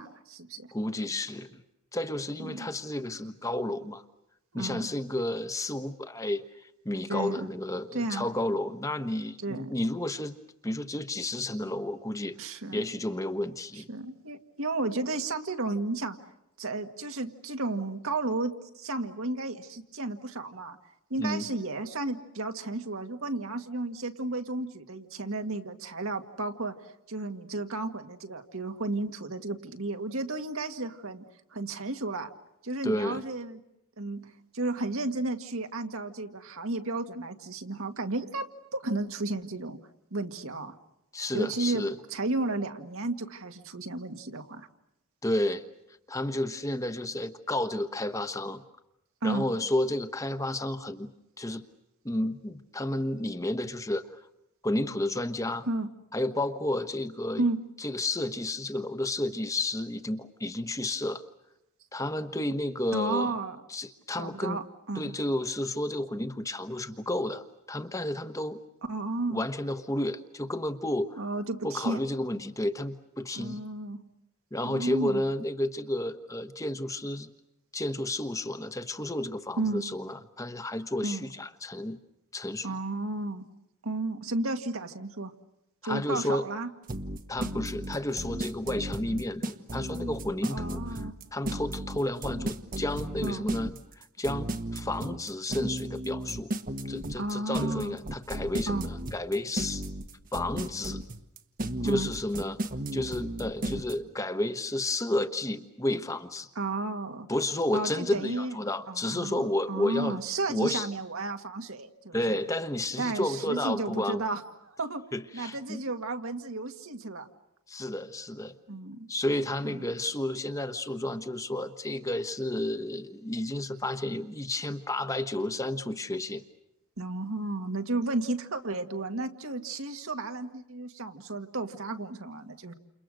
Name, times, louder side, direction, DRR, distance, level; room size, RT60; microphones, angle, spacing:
voice 1, 0.0-0.7 2.4-2.7 4.5-4.9 7.1-7.4 7.9-8.3 9.4-9.7 12.4-12.8 13.7-16.2 16.6-20.8 21.1-31.2 31.5-32.3 32.6-33.6 34.0-39.8 40.1-40.7 41.3-41.8 42.1-44.7 49.2-49.5 55.7-55.9 57.4-57.6 62.9-63.6 64.2-65.1 68.9-69.4 71.2-72.0 73.4-74.0 74.6-75.2 79.6-79.8 81.0-81.3 82.6-83.5 83.8-85.3 85.8-86.7 90.5-91.1 93.2-93.5 97.2-98.0 98.7-98.9 101.8-102.1 106.6-107.3 107.7-108.5 108.9-112.4 113.0-114.4 114.7-115.0 115.3-117.3 118.7-119.1 119.6-119.9 127.0-132.7, right 2 dB, 70° right, 7 dB, 1.9 m, -33 dB
voice 2, 0.7-1.6 1.9-4.0 4.5-10.3 10.6-12.3 12.7-13.9 21.2-21.5 32.8-33.2 41.1-42.0 45.2-45.6 46.1-48.6 49.2-51.1 51.4-51.6 52.0-54.1 54.6-55.7 56.1-57.5 57.8-61.2 61.9-63.3 63.7-64.6 64.9-68.6 69.3-71.2 71.6-73.6 74.5-77.3 77.7-82.0 82.3-82.7 85.8-86.5 87.3-91.0 91.3-96.5 96.8-99.8 100.3-101.0 101.8-102.6 102.9-106.5 107.3-110.2 110.5-110.9 112.1-114.2 115.1-115.8 117.7-118.5 119.1-126.4, left 1 dB, 15° left, 10 dB, 1.2 m, -31 dB
sound 1, 86.9-103.9, right 1 dB, 40° right, 1.3 m, -34 dB
30.0 x 29.0 x 6.4 m, 0.84 s
head